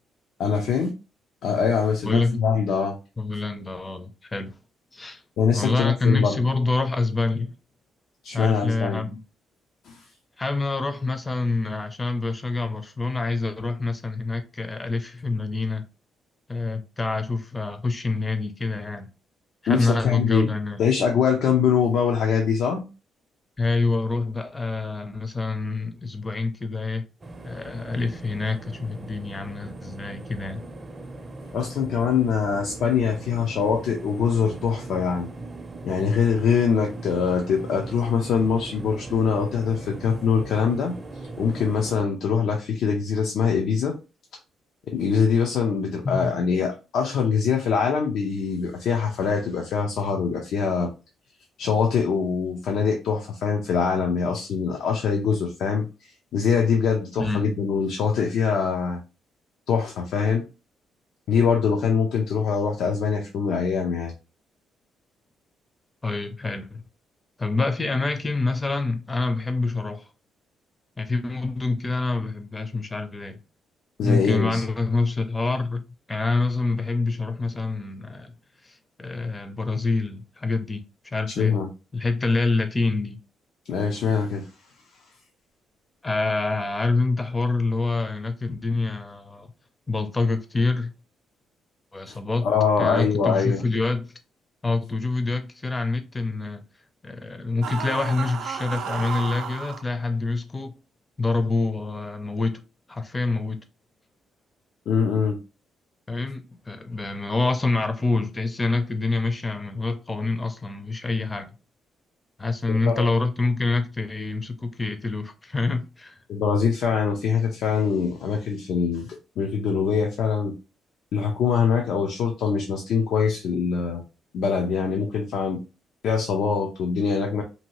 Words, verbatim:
انا فين؟ آه ايوه بس ده في بقولك هولندا اه. في هولندا، اه حلو. ونفسي والله أنا تسافر كان فين نفسي برضه؟ برضه أروح أسبانيا. اشمعنى اسبانيا؟ هل- حابب إن أنا أروح مثلا عشان أنا بشجع برشلونة، عايز أروح مثلا هناك ألف في المدينة، آه، بتاع أشوف أخش النادي كده يعني. حابب إن أنا نفسك آخد جولة يعني هناك. تعيش اجواء الكامب نو بقى والحاجات دي صح؟ أيوة أروح بقى مثلا أسبوعين كده إيه، آه، ألف هناك أشوف الدنيا عاملة إزاي كده يعني. اصلا كمان آه، اسبانيا فيها شواطئ وجزر تحفة يعني. يعني غير غير انك آه، تبقى تروح مثلا ماتش برشلونة او تحضر في الكامب نو الكلام ده. ممكن مثلا تروح لك في كده جزيرة اسمها إبيزا. الجزيرة دي مثلا بتبقى يعني هي أشهر جزيرة في العالم بي- بيبقى فيها حفلات ويبقى فيها سهر ويبقى فيها شواطئ وفنادق تحفة فاهم في العالم هي أصلا من أشهر الجزر فاهم. الجزيرة دي بجد تحفة مم. جدا والشواطئ فيها تحفة فاهم. دي برضه مكان ممكن تروح لو رحت أسبانيا في يوم من الأيام يعني. طيب حلو. طب بقى في أماكن مثلا أنا ما بحبش أروحها، يعني في مدن كده أنا ما بحبهاش مش عارف ليه. زي ممكن إيه يبقى بس؟ عندك نفس الحوار، يعني أنا مثلا ما بحبش أروح مثلا آه، البرازيل، الحاجات دي مش عارف ليه. اشمعنى؟ الحتة اللي هي اللاتين دي. لا، اشمعنى كده؟ آه، عارف أنت حوار اللي هو هناك الدنيا بلطجة كتير وإصابات، آه يعني أنا كنت أيوه بشوف أيوه. فيديوهات. اه كنت بشوف فيديوهات كتير على النت إن آه، ممكن تلاقي واحد ماشي في الشارع في أمان الله كده، تلاقي حد مسكه ضربه، آه، موته، حرفيا موته. م-م. فاهم؟ ب- ب- هو أصلا ما يعرفوش، تحس هناك الدنيا ماشية من غير قوانين أصلا، مفيش أي حاجة. حاسس إن أنت لو رحت ممكن هناك ت- يمسكوك يقتلوك فاهم؟ البرازيل فعلا وفي حتت فعلا أماكن في أمريكا الجنوبية فعلا الحكومة هناك أو الشرطة مش ماسكين كويس في البلد يعني ممكن فعلا فيها إصابات والدنيا هناك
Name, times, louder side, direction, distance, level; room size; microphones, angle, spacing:
voice 1, 0.4-0.9 1.4-3.0 5.4-6.4 8.2-9.0 9.8-10.0 19.7-20.5 20.8-22.9 31.5-35.3 35.8-40.9 41.4-44.0 44.9-50.9 51.6-59.0 59.7-60.4 61.3-64.1 74.0-74.6 81.4-81.7 83.7-84.5 92.1-92.2 92.4-93.6 104.9-105.4 112.7-113.1 116.3-120.6 121.1-124.0 124.3-125.6 126.0-127.4, left 6 dB, 75° left, 0.5 m, -23 dB
voice 2, 2.0-2.4 3.2-4.5 4.9-5.2 5.5-7.5 8.3-9.2 10.4-15.8 16.5-19.1 19.6-20.8 23.6-27.0 27.4-30.6 46.0-46.3 57.2-57.4 66.0-66.8 67.4-70.1 71.0-73.4 74.0-75.8 76.1-78.3 78.6-81.6 81.9-83.2 86.0-89.5 89.9-90.9 91.9-92.5 92.8-94.1 94.6-96.6 97.0-100.8 101.2-102.6 102.9-103.6 106.1-111.5 112.4-116.2, left 3 dB, 20° left, 0.5 m, -26 dB
sound 1, 27.2-42.0, right 2 dB, 25° right, 0.6 m, -39 dB
sound 2, 97.6-99.8, right 7 dB, 80° right, 0.4 m, -32 dB
2.7 x 2.7 x 3.0 m
cardioid pair, 90°, 0 cm